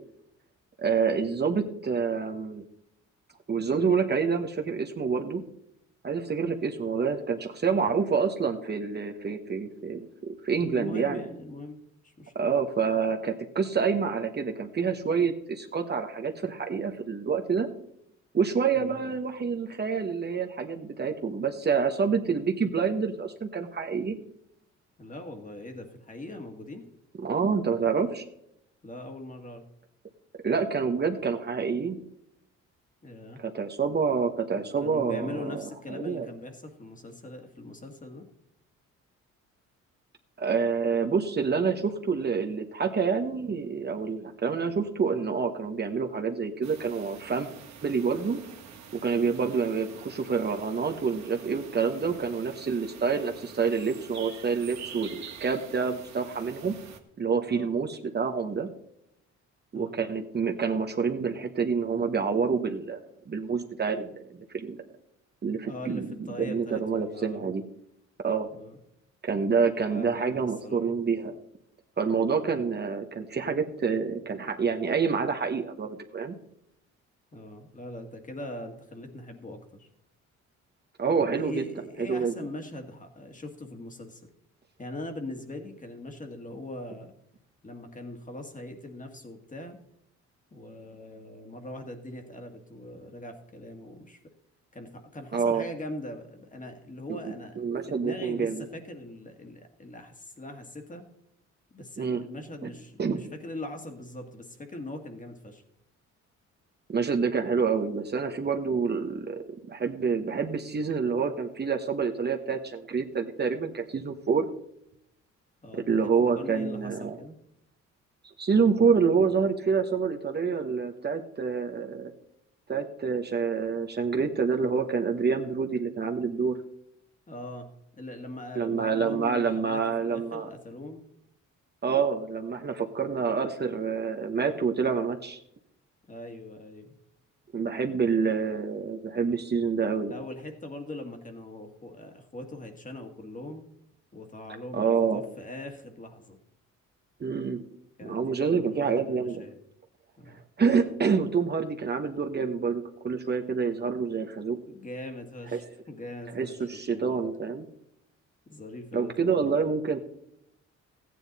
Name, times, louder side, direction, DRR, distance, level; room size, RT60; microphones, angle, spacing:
voice 1, 0.8-2.6 3.5-5.4 6.0-10.1 10.4-11.2 12.3-17.7 18.3-24.2 27.2-28.2 30.4-32.0 33.4-35.6 35.9-36.3 40.4-47.5 47.8-48.4 49.0-56.7 57.2-58.7 59.7-63.0 63.3-64.8 65.4-67.6 68.2-68.5 69.2-71.3 72.0-76.3 81.0-81.7 82.0-82.3 95.3-95.6 97.1-98.7 102.0-102.2 102.6-102.7 103.0-103.2 106.9-114.5 115.7-117.2 118.2-122.1 122.7-126.6 128.5-130.5 131.8-135.4 137.5-140.2 144.7-145.2 147.2-147.6 148.0-149.4 150.6-154.6 155.5-155.6 156.3-157.7 158.9-160.0, right 5 dB, 35° right, 4 dB, 1.0 m, -27 dB
voice 2, 10.7-12.5 18.7-19.0 25.0-26.8 28.8-29.6 33.0-33.4 34.5-38.3 57.5-57.7 59.7-59.9 65.6-67.5 68.5-68.8 69.9-70.9 77.3-79.9 81.2-84.2 84.8-87.1 87.6-89.8 90.5-94.2 94.7-97.6 97.9-101.1 101.7-105.6 115.6-116.1 116.3-117.4 127.3-127.7 128.0-131.0 136.1-136.9 140.0-143.7 144.1-146.4 148.0-149.6 150.2-150.4 154.6-157.3 158.4-159.5, left 1 dB, 25° left, 5 dB, 1.9 m, -41 dB
sound 1, 46.6-57.0, right 7 dB, 65° right, 1.6 m, -47 dB
14.0 x 9.4 x 4.1 m, 0.76 s
cardioid pair, 90°, 30 cm